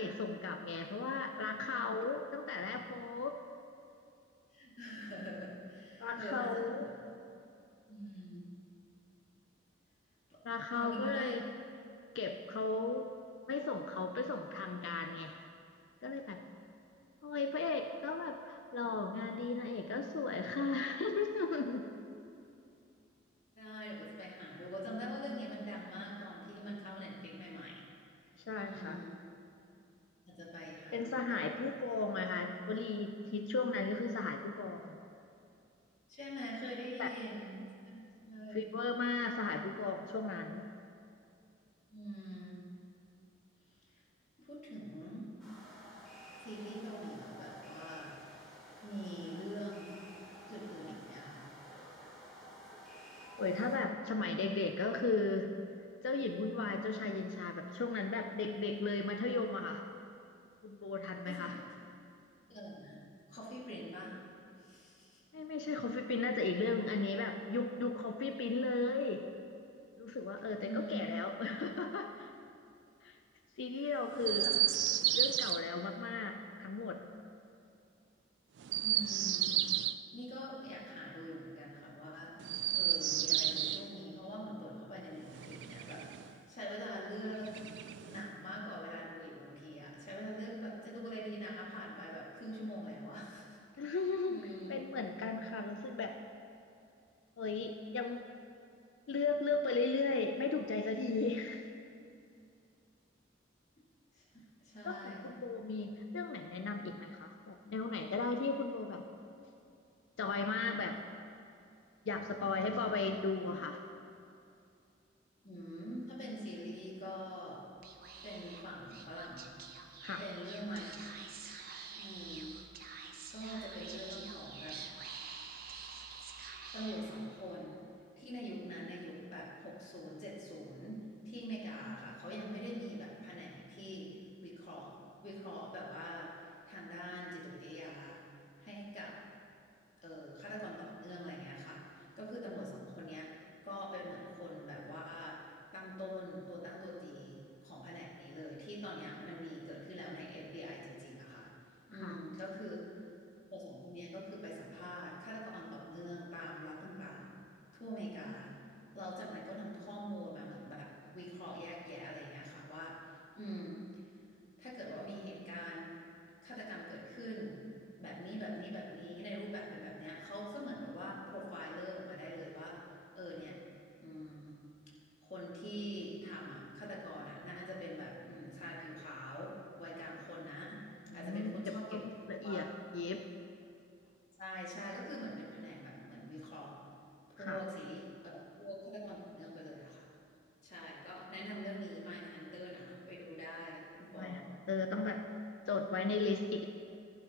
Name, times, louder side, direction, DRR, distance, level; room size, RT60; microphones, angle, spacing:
voice 1, 0.0-3.4 6.0-6.9 10.4-11.4 12.1-13.1 13.5-15.4 16.0-16.4 17.2-21.9 28.5-29.0 30.9-35.0 37.0-37.1 38.5-40.7 53.4-55.5 56.0-59.8 60.6-61.6 65.3-69.3 70.0-72.3 73.0-73.2 73.6-74.5 75.1-77.1 93.8-96.2 97.4-98.3 99.1-101.7 104.8-109.1 110.2-111.0 112.1-113.9 120.0-120.2 152.0-152.2 181.1-183.3 187.4-187.6 194.2-194.4 194.7-195.3 195.7-196.7, left 4 dB, 85° left, 6 dB, 0.4 m, -36 dB
voice 2, 4.5-6.9 7.9-8.5 10.3-10.4 10.7-11.4 23.6-27.8 28.5-29.2 30.3-31.7 36.2-38.7 41.9-42.6 44.4-45.3 46.4-48.2 48.8-50.0 50.5-51.5 61.2-61.6 62.5-63.0 63.3-64.2 64.6-65.2 70.6-71.0 73.7-74.6 78.8-79.6 80.1-82.4 82.7-87.5 88.1-93.6 93.9-94.0 94.3-94.7 104.1-105.3 115.4-117.6 118.2-119.6 120.2-121.0 122.0-122.6 123.3-124.8 126.7-127.8 128.2-131.0 131.2-134.1 134.4-134.9 135.2-138.2 138.6-139.1 140.0-143.3 143.6-145.4 145.7-151.5 151.9-152.9 153.5-157.3 157.7-158.5 158.9-163.8 164.6-165.9 166.4-167.6 168.0-172.8 173.1-173.5 174.0-174.6 175.2-179.5 179.8-180.8 181.1-182.0 182.4-182.6 184.4-186.7 187.4-190.1 190.6-194.5, equal, 40° left, -5 dB, 2.2 m, -45 dB
coyotes going crazy before dawn, 45.4-53.8, equal, ahead, 2.8 m, -53 dB
Chirp tweet, 74.2-75.6 78.6-80.0 82.4-83.8 85.2-86.3 87.4-88.3, right 13 dB, 70° right, 0.3 m, -33 dB
Speech / Whispering, 117.8-127.6, right 5 dB, 55° right, 0.8 m, -48 dB
15.0 x 11.0 x 3.0 m, 2.5 s
head